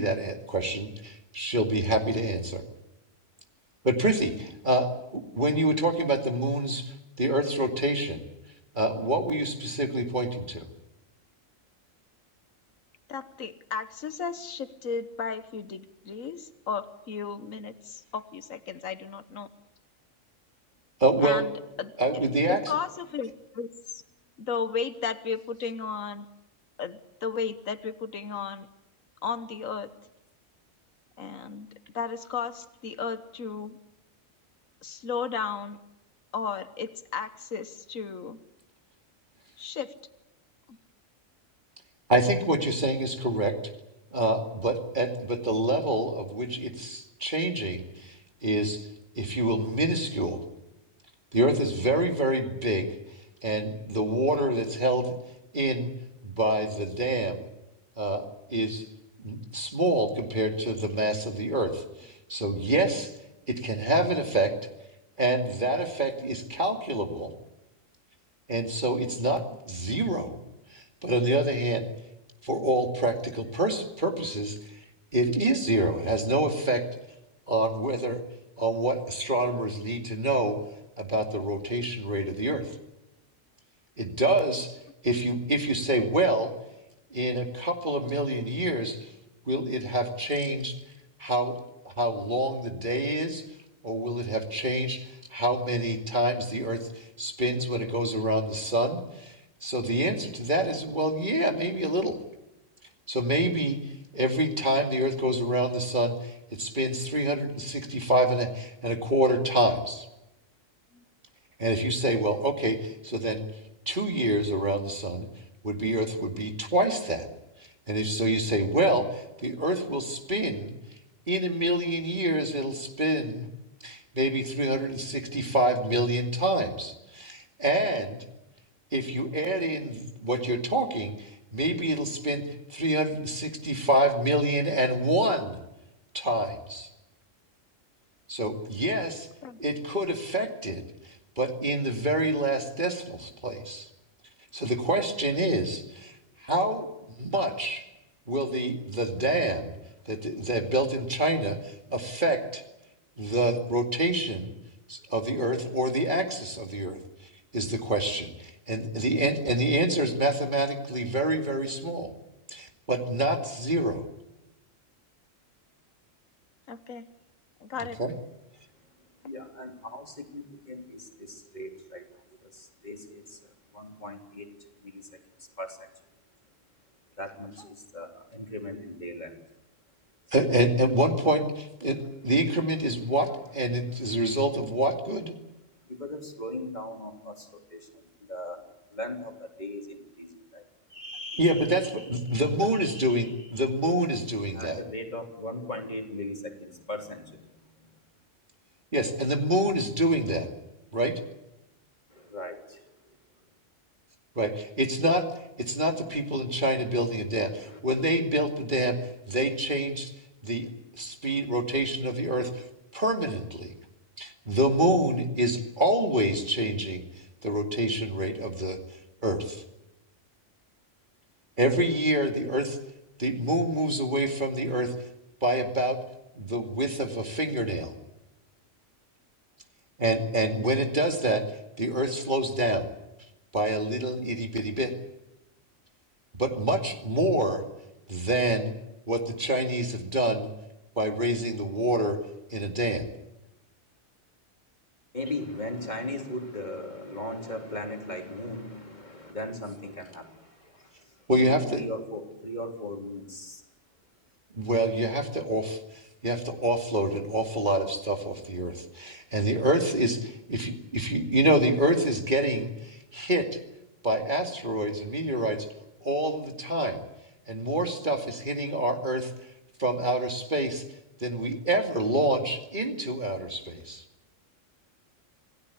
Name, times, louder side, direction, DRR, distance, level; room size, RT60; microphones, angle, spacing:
voice 1, 0.0-2.6 3.8-8.2 8.7-10.6 21.0-21.5 22.0-22.6 42.1-43.6 44.1-48.2 48.4-48.8 49.2-50.4 51.3-52.9 53.4-55.1 55.5-55.9 56.2-57.5 58.0-58.9 59.2-63.1 63.5-64.5 65.2-67.3 68.5-70.4 70.7-71.9 72.4-74.8 75.1-76.8 77.5-78.2 78.6-80.6 81.0-82.7 84.0-84.7 85.0-86.5 87.1-89.1 89.5-90.8 91.2-91.6 91.8-93.5 93.8-99.3 99.6-102.2 103.1-103.8 104.1-110.1 111.6-113.4 113.9-115.3 115.6-117.3 117.9-120.7 121.3-123.5 123.8-128.2 128.9-132.4 132.7-135.6 136.1-136.9 138.3-139.3 139.6-143.9 144.5-146.1 146.4-146.9 147.2-147.9 148.3-149.7 150.1-152.6 153.2-154.5 154.9-157.0 157.5-162.1 162.5-164.0 168.0-168.1 180.3-182.0 182.2-185.3 191.4-194.8 198.9-200.5 200.9-201.2 204.4-205.3 205.6-209.0 209.3-210.1 210.4-210.7 210.9-212.6 212.9-213.7 214.2-217.0 217.4-218.8 219.2-219.6 221.6-222.8 223.2-224.9 225.4-226.0 226.4-227.9 230.0-231.4 231.8-232.9 233.5-234.9 236.3-237.6 238.1-238.7 239.1-240.5 241.0-242.2 242.5-243.1 251.3-251.8 254.5-255.8 256.2-263.5 264.0-265.7 266.0-267.0 267.5-269.3 269.8-270.8 271.2-274.0, right 1 dB, 40° right, 4 dB, 2.6 m, -27 dB
voice 2, 13.1-19.5 21.2-21.5 21.8-21.9 22.5-24.0 24.4-26.3 26.8-28.7 29.2-29.9 31.2-31.7 31.9-33.8 34.8-35.8 36.3-38.4 39.6-39.9 40.7-40.8 110.9-111.0 139.4-139.6 166.7-167.1 167.6-168.0, left 6 dB, 85° left, 12 dB, 1.6 m, -34 dB
voice 3, 169.2-175.9 177.2-179.4 182.9-183.3 183.6-184.0 185.8-193.5 193.9-194.1 194.5-197.9 202.1-203.0 207.6-207.8 245.1-253.6, left 1 dB, 35° left, 2 dB, 3.8 m, -39 dB
27.5 x 17.5 x 8.4 m, 0.93 s
omnidirectional pair, 1.3 m